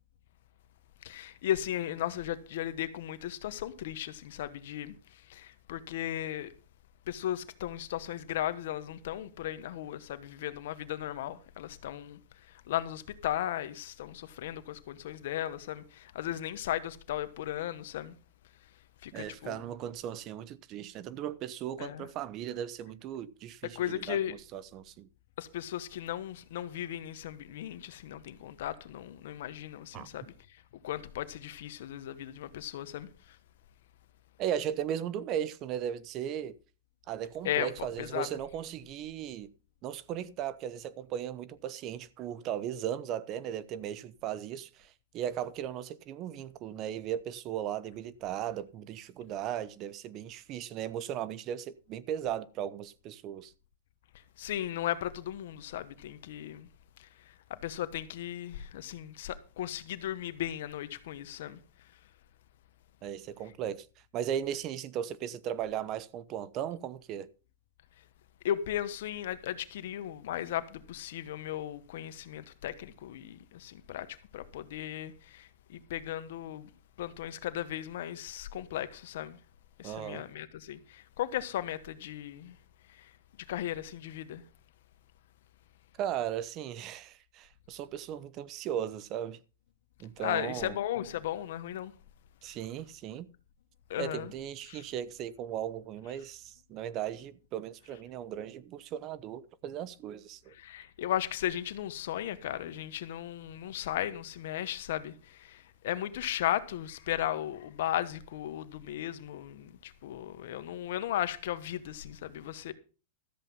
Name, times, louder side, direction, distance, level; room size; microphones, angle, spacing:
voice 1, 1.0-4.9 5.3-6.5 7.1-12.2 12.7-18.1 19.0-19.6 21.8-22.1 23.7-24.3 25.4-30.2 30.8-33.1 37.4-37.7 38.0-38.3 54.4-56.7 57.6-61.6 68.4-74.1 74.3-76.7 77.0-79.4 79.8-82.5 83.5-84.4 90.2-91.9 93.9-94.3 94.7-94.8 100.6-112.7, left 12 dB, 65° left, 1.4 m, -36 dB
voice 2, 19.1-25.1 29.9-30.1 34.4-36.5 37.1-39.5 39.8-53.5 63.0-63.9 64.1-67.3 79.8-80.3 86.0-89.4 90.0-90.8 92.4-93.3 94.0-100.5, right 10 dB, 35° right, 0.9 m, -37 dB
13.5 x 7.6 x 5.5 m
hypercardioid pair, 145°, 0 cm